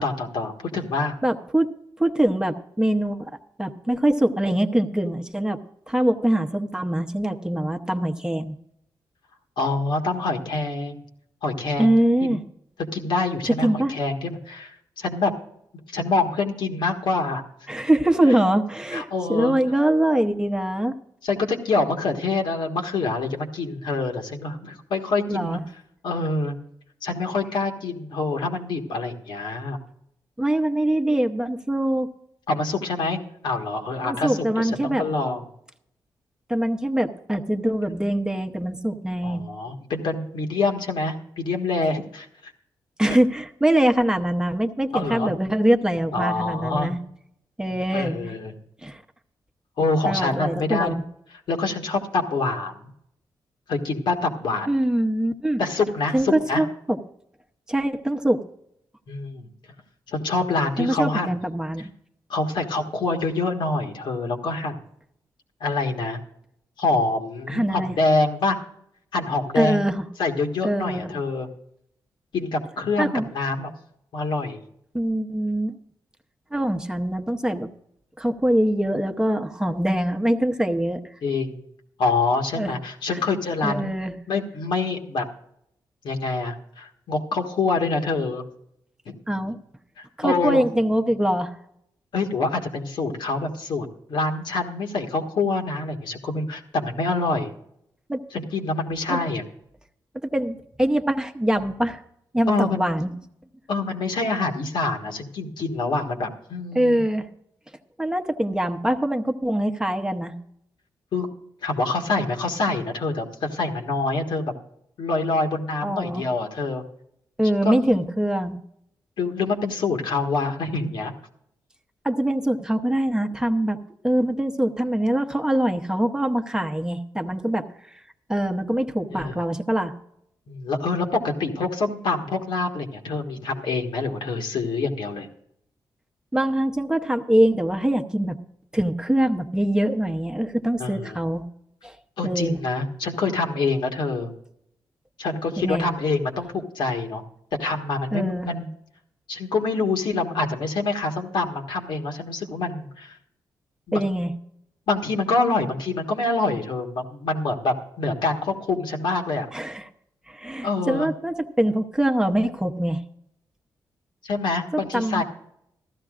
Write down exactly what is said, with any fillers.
ต่อต่อต่อพูดถึงว่าแบบพูดพูดถึงแบบเมนูแบบไม่ค่อยสุกอะไรเงี้ยกึ่งกึ่งอ่ะฉันแบบถ้าวกไปหาส้มตำนะฉันอยากกินแบบว่าตำหอยแครงอ๋อตำหอยแครงหอยแครเงเธอกินออเธอกินได้อยู่ใช่ไหมหอยเธอกินปะ แครงที่แบบฉันแบบฉันมองเพื่อนกินมากกว่า เหรอโอ้ฉันว่ามันก็อร่อยดีนะฉันก็จะเกี่ยวมะเขือเทศอะไรมะเขืออะไรจะมากินเธอแต่ฉันก็ไม่ไม่ค่อยเหรอกินเออฉันไม่ค่อยกล้ากินโธถ้ามันดิบอะไรอย่างเงี้ยไม่มันไม่ได้ดิบมันสุกเอามาสุกใช่ไหมอ้าวเหรอเอออ่ามันถ้าสุกแต่สุกเดี๋ยวฉันต้องไปมันแค่แบบลองแต่มันแค่แบบอาจจะดูแบบแดงแดงแต่มันสุกไง อ๋อเป็นเป็นมีเดียมใช่ไหมมีเดียมแร ไม่เลยขนาดนั้นนะไม่ไม่ถึงขั้นเอาเหรอแบบเลือดไหลออกอ๋อมาขนาดนั้นนะเออเออโอ้ของฉันอร่อยอร่อนั้นไม่ได้ยต้องไปลองแล้วก็ฉันชอบตับหวานเคยกินป้าตับหวานอืมแต่สุกนะฉันก็ชสุกนะอบใช่ต้องสุกอืมฉันชอบร้านที่ฉันก็ชอบเหมือนเขาหั่นกันตับหวานเขาใส่ข้าวคั่วเยอะๆหน่อยเธอแล้วก็หั่นอะไรนะหอมหั่นอะไรหอมแดงป่ะหั่นหอมแดเองใส่อเยอะๆหน่อยอ่ะเธอเออกินกับเครื่องถ้าของกับน้ำแบบอร่อยอืมถ้าของฉันนะต้องใส่แบบข้าวคั่วเยอะๆแล้วก็หอมแดงอ่ะไม่ต้องใส่เยอะจริงอ๋อใช่เออไหมฉันเคยเจอเอร้านอไม่ไม่แบบยังไงอะงกข้าวคั่วด้วยนะเธอเอาโอ้ ข้าวคั่วยังจะงกอีกเหรอเอ้ยหรือว่าอาจจะเป็นสูตรเขาแบบสูตรร้านฉันไม่ใส่ข้าวคั่วนะอะไรอย่างเงี้ยฉันก็ไม่รู้แต่มันไม่อร่อยมันฉันกินแล้วมันไม่ใช่มันอ่ะมันจะเป็นไอ้นี่ปะยำปะเออยำตับมันหวานเออมันไม่ใช่อาหารอีสานนะฉันกินกินแล้วอ่ะมันแบบอืเอมอมันน่าจะเป็นยำปะเพราะมันก็ปรุงคล้ายๆกันนะคือถามว่าเขาใส่ไหมเขาใส่นะเธอแต่แต่ใส่มาน้อยอะเธอแบบลอยลอยบนอ๋อน้ำหน่อยเดียวอ่ะเธอเอฉันก็อไม่ถึงเครื่องหรือหรือมันเป็นสูตรเขาวะอะไรอย่างเงี้ยอาจจะเป็นสูตรเขาก็ได้นะทำแบบเออมันเป็นสูตรทำแบบนี้แล้วเขาอร่อยเขาเขาก็เอามาขายไงแต่มันก็แบบเออมันก็ไม่ถูกปากเราเออใช่ปะล่ะแล้วเออแล้วปกติพวกส้มตำพวกลาบอะไรเงี้ยเธอมีทำเองไหมหรือว่าเธอซื้ออย่างเดียวเลยบางครั้งฉันก็ทำเองแต่ว่าถ้าอยากกินแบบถึงเครื่องแบบเยอะๆหน่อยเงี้ยก็คือต้องเอซื้อเขาอ เออเอจริงนะอฉันเคยทำเองนะเธอฉันก็คิยังไงดว่าทำเองมันต้องถูกใจเนาะแต่ทำมามันเอไม่มันอฉันก็ไม่รู้สิเราอาจจะไม่ใช่แม่ค้าส้มตำมันทำเองแล้วฉันรู้สึกว่ามันบางเป็นยังไงบางทีมันก็อร่อยบางทีมันก็ไม่อร่อยเธอมันมันเหมือนแบบเหนือการควบคุมฉันมากเลยอ่ะเอฉันว่าอน่าจะเป็นเพราะเครื่องเราไม่ครบไงใช่ไหมส้มตบางทีใส่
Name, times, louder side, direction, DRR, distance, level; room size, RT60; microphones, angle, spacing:
voice 1, 0.0-1.2 9.6-11.0 11.4-11.9 12.2-12.4 12.9-15.3 15.9-17.4 18.2-18.3 18.9-19.7 21.2-25.6 26.0-26.5 27.0-29.8 32.5-35.4 39.2-42.5 44.9-45.4 46.1-46.9 47.9-48.5 49.8-50.9 51.5-52.9 53.7-54.7 55.6-56.6 59.1-59.5 60.1-61.3 62.3-64.8 65.6-66.2 66.8-68.6 69.1-69.9 70.2-71.5 72.3-73.7 74.1-74.6 81.2-81.7 82.0-83.9 84.3-85.2 86.0-88.4 89.1-89.2 90.0-90.6 92.1-97.5 98.3-99.4 102.5-102.9 103.7-107.0 111.1-111.3 111.6-114.5 115.0-116.8 117.6-118.0 119.2-121.1 129.1-129.4 130.5-135.3 140.8-141.2 142.2-144.3 145.2-147.2 147.6-148.7 149.3-153.2 153.9-154.0 154.9-159.5 160.6-161.1 164.2-165.2, left 3 dB, 80° left, 2 dB, 1.5 m, -26 dB
voice 2, 1.2-1.7 2.0-3.3 3.6-5.6 5.9-8.5 11.8-12.4 13.6-13.9 17.7-20.9 25.3-25.6 30.4-32.1 34.0-35.0 36.5-39.4 43.0-47.0 47.6-48.3 48.8-49.0 50.0-51.0 54.7-55.6 56.1-57.0 57.7-58.4 60.8-61.8 67.5-68.0 69.6-70.0 70.6-71.1 73.0-73.3 74.9-75.8 76.5-77.7 78.2-81.0 82.6-82.8 83.6-84.1 89.3-89.6 90.2-91.5 98.1-98.2 99.1-99.2 100.3-102.0 102.3-103.1 106.7-107.3 108.0-110.4 115.8-116.3 117.4-118.6 122.0-123.8 124.0-127.7 127.9-128.0 128.3-129.9 136.3-138.4 138.7-141.4 141.8-141.9 142.2-142.6 145.6-145.9 148.1-148.5 153.9-154.3 159.5-159.9 160.3-163.0 164.7-165.2, right 1 dB, 10° right, 4 dB, 0.8 m, -23 dB
14.5 x 13.0 x 2.5 m, 0.74 s
cardioid pair, 100°, 8 cm